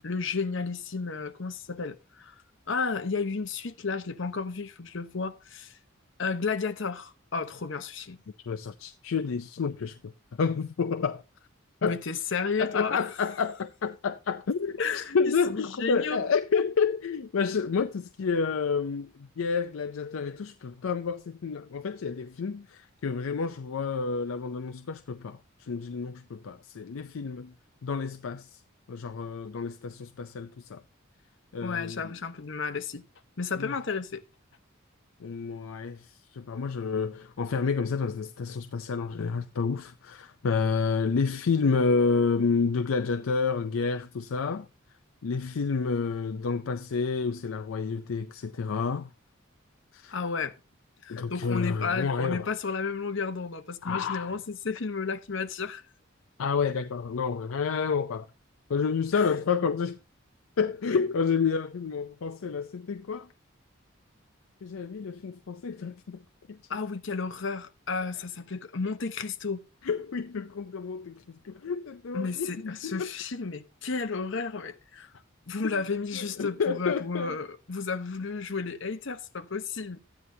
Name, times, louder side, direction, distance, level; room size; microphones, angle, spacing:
voice 1, 0.0-2.3 2.7-5.7 6.2-8.2 11.8-13.1 14.8-16.2 31.6-33.0 33.4-34.2 50.1-50.5 51.0-55.8 59.1-59.2 66.7-69.6 72.1-75.1 75.5-80.0, left 4 dB, 65° left, 0.9 m, -32 dB
voice 2, 8.5-10.1 10.4-11.2 11.8-12.0 12.6-19.1 19.4-27.5 27.8-28.6 28.9-30.8 31.5-32.1 33.6-33.7 35.2-44.7 45.2-49.1 49.9-50.2 51.1-52.5 53.8-54.4 56.4-58.3 58.7-60.0 60.6-63.3 64.6-66.2 66.5-66.6 69.8-73.1 75.6-75.8 76.1-77.4, left 5 dB, 80° left, 0.5 m, -29 dB
14.0 x 9.5 x 2.7 m
head